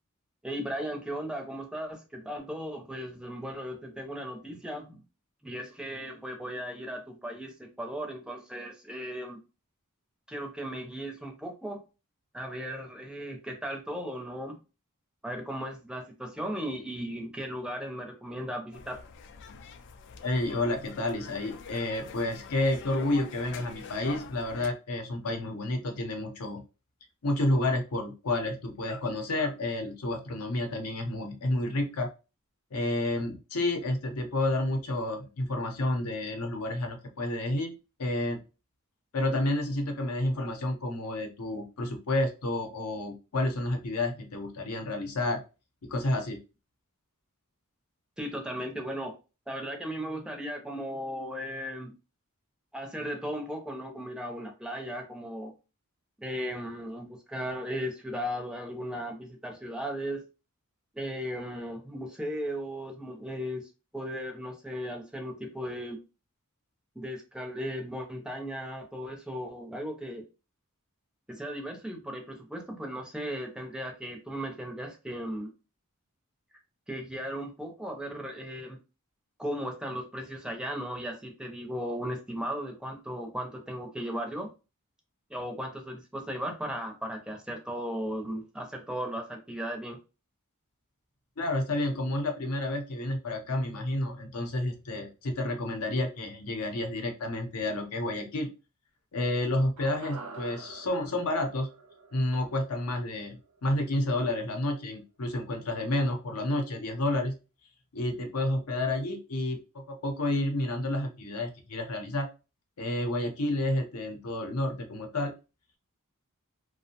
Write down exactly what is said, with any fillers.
Hey Brian, ¿qué onda? ¿Cómo estás? ¿Qué tal todo? Pues bueno, yo te tengo una noticia y es que pues, voy a ir a tu país, Ecuador, entonces eh, quiero que me guíes un poco a ver eh, qué tal todo, ¿no? A ver cómo es la situación y, y qué lugares me recomienda visitar. Hey, hola, ¿qué tal, Isaí? Eh, pues qué, qué orgullo que vengas a mi país. La verdad es un país muy bonito, tiene mucho, muchos lugares por cuales tú puedes conocer. El- su gastronomía también es muy, es muy rica. Eh, sí, este, te puedo dar mucha información de los lugares a los que puedes ir, eh, pero también necesito que me des información como de tu presupuesto o cuáles son las actividades que te gustaría realizar y cosas así. Sí, totalmente. Bueno, la verdad que a mí me gustaría como eh, hacer de todo un poco, ¿no? Como ir a una playa, como eh, buscar eh, ciudad, alguna, visitar ciudades eh, museos, mu- es poder, no sé, hacer un tipo de, de escal- de montaña, todo eso, algo que, que sea diverso y por el presupuesto, pues no sé, tendría que, tú me tendrías que, mm, que guiar un poco a ver eh, cómo están los precios allá, ¿no? Y así te digo un estimado de cuánto, cuánto tengo que llevar yo o cuánto estoy dispuesto a llevar para, para que hacer todo, hacer todas las actividades bien. Claro, está bien, como es la primera vez que vienes para acá, me imagino, entonces este, sí te recomendaría que llegarías directamente a lo que es Guayaquil. Eh, los hospedajes pues son, son baratos, no cuestan más de, más de quince dólares la noche, incluso encuentras de menos por la noche, diez dólares, y te puedes hospedar allí y poco a poco ir mirando las actividades que quieras realizar. Eh, Guayaquil es este, en todo el norte como tal.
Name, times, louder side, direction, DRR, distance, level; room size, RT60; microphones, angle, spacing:
voice 1, 0.4-5.0 5.4-9.4 10.3-11.8 12.3-14.6 15.2-19.0 48.2-49.2 49.5-51.9 52.7-55.5 56.2-60.2 60.9-66.0 67.0-70.3 71.3-75.5 76.9-78.8 79.4-84.5 85.3-90.0, equal, 5° right, 2 dB, 0.5 m, -36 dB
sound 1, 18.7-24.7, left 5 dB, 55° left, 0.3 m, -45 dB
voice 2, 20.2-26.6 27.2-32.1 32.7-37.7 38.0-38.4 39.1-45.4 45.9-46.4 91.4-98.5 99.1-101.7 102.1-107.4 107.9-112.3 112.8-115.3, left 1 dB, 75° left, 4 dB, 0.7 m, -30 dB
sound 2, 99.8-104.1 104.3-104.4, right 4 dB, 85° right, 0.5 m, -48 dB
2.5 x 2.1 x 2.8 m, 0.30 s
head